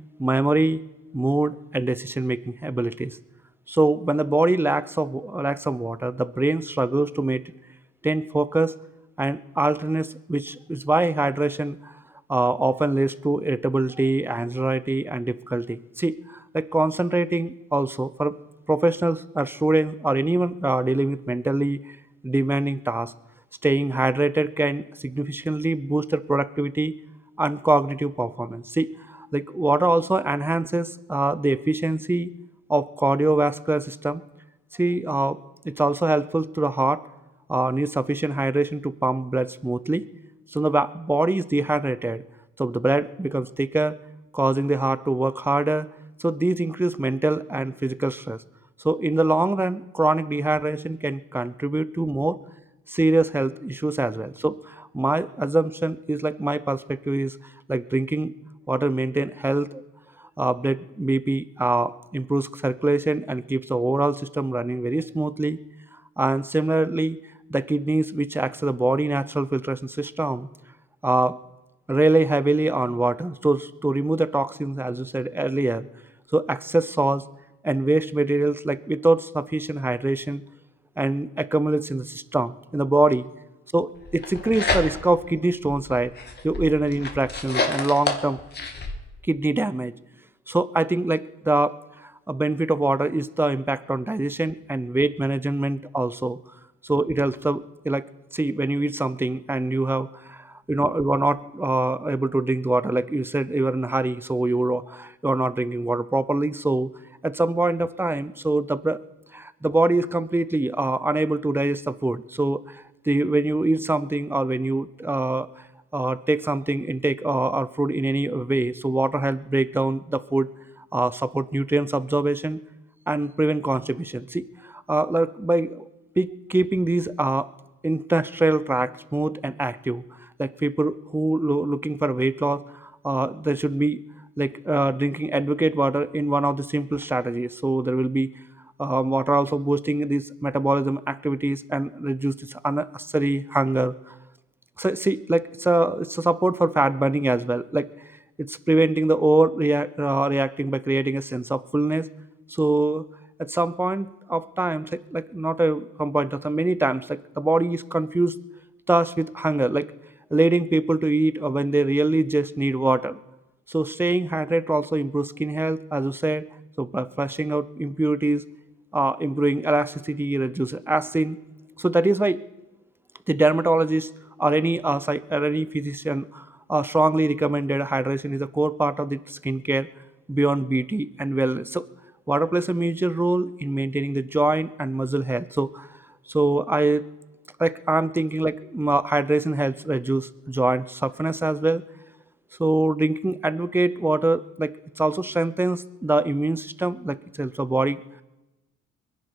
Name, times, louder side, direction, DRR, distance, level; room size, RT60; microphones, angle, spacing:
voice 1, 0.2-0.8 1.1-3.2 3.7-7.4 8.0-8.7 9.2-11.9 12.3-18.3 18.7-21.8 22.2-23.1 23.6-27.0 27.4-32.3 32.7-34.2 34.7-35.4 35.6-37.0 37.5-40.1 40.5-42.2 42.6-44.0 44.3-45.9 46.2-48.4 48.8-52.4 52.9-57.4 57.7-58.3 58.7-59.8 60.4-65.6 66.2-67.2 67.5-70.5 71.0-71.4 71.9-75.9 76.3-77.3 77.6-80.4 81.0-83.3 83.7-86.1 86.4-88.4 89.3-89.9 90.5-91.8 92.0-96.4 96.9-106.9 107.2-109.0 109.3-115.5 115.9-120.5 120.9-122.6 123.1-125.9 126.2-127.5 127.8-130.0 130.4-134.0 134.4-138.3 138.8-144.1 144.8-147.9 148.4-152.1 152.5-153.1 153.4-158.4 158.9-159.9 160.3-163.2 163.7-166.5 166.8-168.4 168.9-171.4 171.8-172.4 173.3-174.1 174.4-179.9 180.3-181.8 182.3-185.9 186.3-187.0 187.6-191.8 192.6-198.0, right 2 dB, 5° right, 16 dB, 0.6 m, -24 dB
sound 1, 84.1-85.3 85.7-88.9, left 3 dB, 35° left, 2.2 m, -28 dB
22.5 x 10.5 x 5.1 m, 1.0 s
cardioid pair, 90°, 30 cm